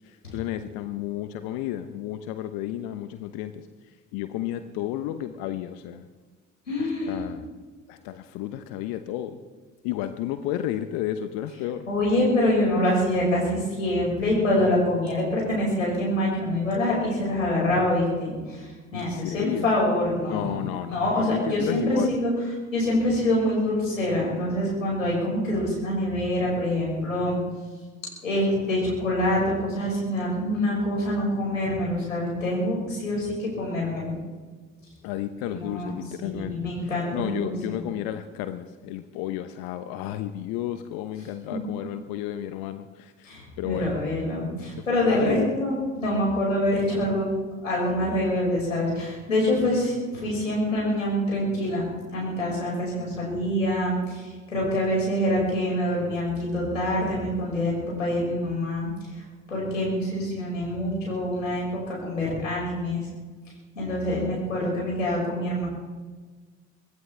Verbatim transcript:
Entonces necesitan mucha comida, mucha proteína, muchos nutrientes. Y yo comía todo lo que había, o sea, hasta, hasta las frutas que había, todo. Igual tú no puedes reírte de eso, tú eras peor. Oye, pero yo no lo hacía casi siempre y cuando la comida le pertenecía a alguien más, yo no iba a dar y se las agarraba, ¿viste? Me ¿En haces el serio? favor, No, no. no, no, No, o es sea, que yo tú eres siempre he igual. sido, yo siempre he sido muy dulcera, entonces cuando hay como que dulce en la nevera, por ejemplo, este, chocolate, cosas así, me da como una cosa no comérmelo, o sea, tengo sí o sí que comérmelo. Adicta a los dulces, No, sí, literalmente. me encanta No, el yo, yo me dulce. comiera las carnes, el pollo asado. Ay, Dios, cómo me encantaba comerme el pollo de mi hermano. Pero Pero bueno, bueno, eso fue pero del padre. resto no me acuerdo haber hecho algo, algo más rebelde, ¿sabes? De hecho, pues, fui siempre una niña muy tranquila. A mi casa casi no salía. Creo que a veces era que me dormía un poquito tarde, me escondía de mi papá y de mi mamá, porque me obsesioné mucho una época con ver animes. Entonces me acuerdo que me quedaba con mi hermano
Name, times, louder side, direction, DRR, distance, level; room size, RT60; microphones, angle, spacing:
voice 1, 0.0-6.1 6.8-7.4 7.9-9.4 9.8-11.9 18.9-19.7 20.2-22.1 35.0-36.6 37.1-43.9 44.7-45.5, left 12 dB, 65° left, 10 dB, 1.0 m, -32 dB
voice 2, 6.7-7.3 11.9-20.6 20.9-22.3 22.7-27.4 28.2-34.2 35.5-35.9 36.2-37.8 41.5-41.6 43.2-47.3 47.6-58.9 59.2-63.0 63.8-65.7, left 1 dB, 90° left, -4 dB, 5.7 m, -25 dB
24.5 x 16.0 x 3.4 m, 1.3 s
figure-of-eight pair, 45°, 38 cm